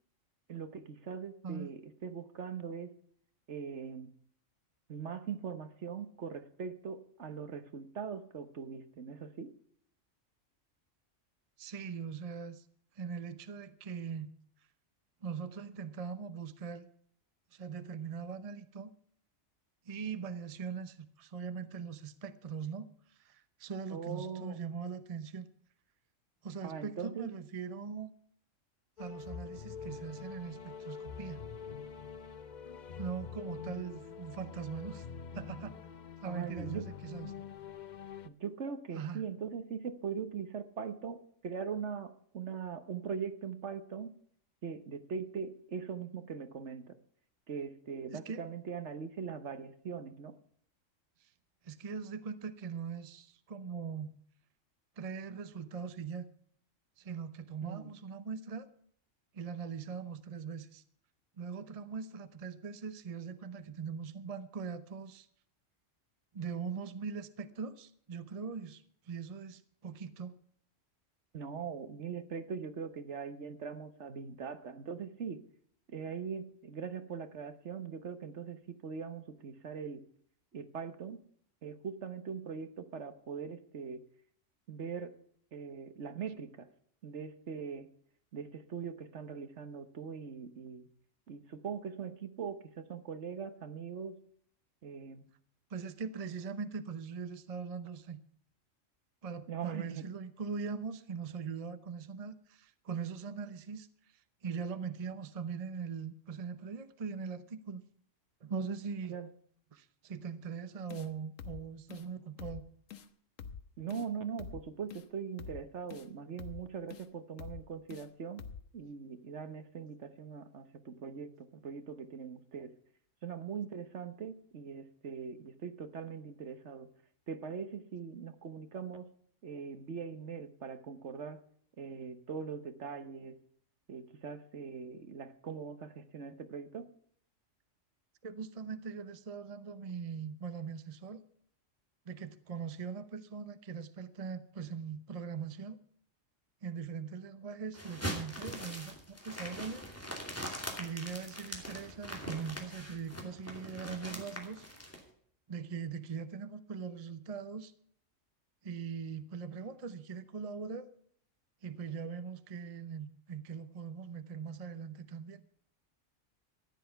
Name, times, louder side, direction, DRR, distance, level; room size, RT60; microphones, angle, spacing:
voice 1, 0.5-2.9 3.5-4.1 4.9-9.5 23.9-24.6 26.6-27.3 36.2-36.9 38.2-44.1 44.6-47.0 47.5-50.4 57.6-57.9 71.3-75.4 75.9-80.0 80.5-81.2 81.6-84.0 84.7-85.2 85.5-86.7 87.0-87.9 88.3-90.9 91.3-94.1 94.8-95.2 99.5-100.0 109.1-109.3 113.8-118.5 118.7-122.7 123.2-126.9 127.3-129.1 129.4-131.4 131.8-133.4 133.9-136.9, right 6 dB, 65° right, 10 dB, 1.4 m, -41 dB
voice 2, 11.6-12.6 12.9-14.4 15.2-16.9 17.5-18.9 19.9-25.5 26.4-28.1 29.0-31.4 33.0-35.1 35.3-35.7 36.2-37.3 38.9-39.2 48.1-48.4 51.2-51.3 51.6-54.1 55.0-56.3 57.0-58.7 59.3-60.8 61.4-65.3 66.3-70.3 95.7-98.2 99.2-103.9 104.1-107.8 108.4-109.2 109.7-112.7 138.2-141.2 142.1-145.8 146.6-149.9 150.8-154.6 155.5-157.7 158.6-160.9 161.6-165.4, right 6 dB, 35° right, 12 dB, 0.8 m, -41 dB
sound 1, 29.0-38.3, left 7 dB, 45° left, 0.7 m, -45 dB
sound 2, 110.9-111.1 111.4-111.6 111.9-112.1 112.4-112.6 112.9-113.1 113.4-113.6 113.9-114.1 114.4-114.6 114.9-115.1 115.4-115.6 115.9-116.1 116.4-116.6 116.9-117.1 117.4-117.6 117.9-118.1 118.4-118.6, left 6 dB, 85° left, 1.3 m, -46 dB
sound 3, 147.7-155.0, equal, 10° left, 2.7 m, -42 dB
14.5 x 10.0 x 5.7 m, 0.64 s
omnidirectional pair, 1.3 m